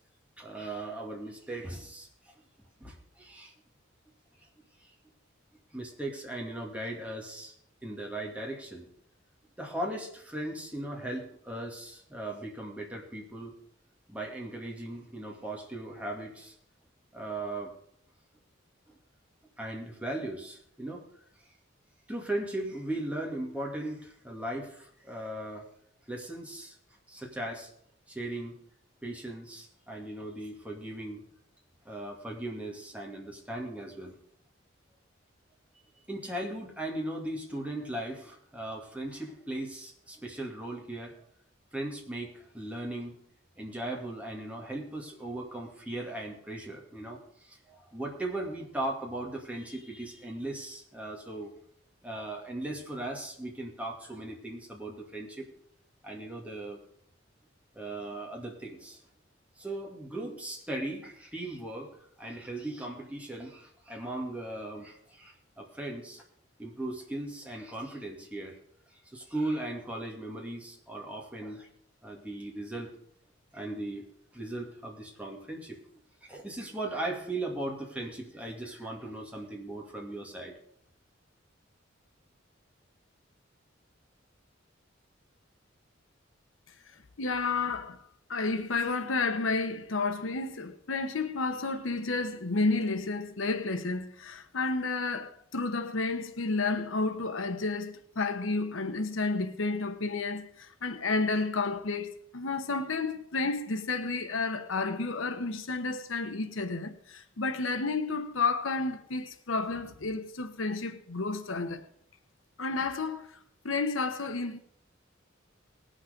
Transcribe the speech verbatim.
uh, our mistakes mistakes and you know guide us in the right direction. The honest friends you know help us uh, become better people by encouraging you know positive habits uh, and values. You know through friendship we learn important uh, life uh, lessons such as sharing, patience, and you know the forgiving uh, forgiveness and understanding as well. In childhood and you know the student life, uh, friendship plays special role here. Friends make learning enjoyable and you know help us overcome fear and pressure. You know whatever we talk about the friendship, it is endless. Uh, so uh, endless for us, we can talk so many things about the friendship and you know the uh, other things. So, group study, teamwork, and healthy competition among uh, uh, friends improve skills and confidence here. So, school and college memories are often uh, the result and the result of the strong friendship. This is what I feel about the friendship. I just want to know something more from your side. Yeah, I- if I want to add my thoughts, means friendship also teaches many lessons, life lessons, and uh, through the friends we learn how to adjust, forgive, understand different opinions, and handle conflicts. Uh, sometimes friends disagree or argue or misunderstand each other, but learning to talk and fix problems helps to friendship grow stronger. And also, friends also in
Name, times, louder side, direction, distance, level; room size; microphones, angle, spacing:
voice 1, 0.4-2.3 2.8-3.5 5.7-7.5 7.8-8.9 9.6-13.5 14.1-16.5 17.1-17.7 18.9-19.0 19.6-21.0 22.1-25.6 26.1-26.8 27.1-27.7 28.1-28.5 29.0-31.2 31.8-34.2 36.1-41.2 41.7-43.2 43.6-51.5 52.0-55.5 56.0-56.8 57.7-59.0 59.6-61.9 62.2-66.2 66.6-68.6 69.1-71.7 72.0-72.9 73.5-74.0 74.3-75.8 76.2-80.6, right 1 dB, 5° right, 2.2 m, -38 dB
voice 2, 87.2-88.0 88.3-111.8 112.6-113.3 113.6-114.6, left 3 dB, 85° left, 1.0 m, -31 dB
19.0 x 6.5 x 5.2 m
head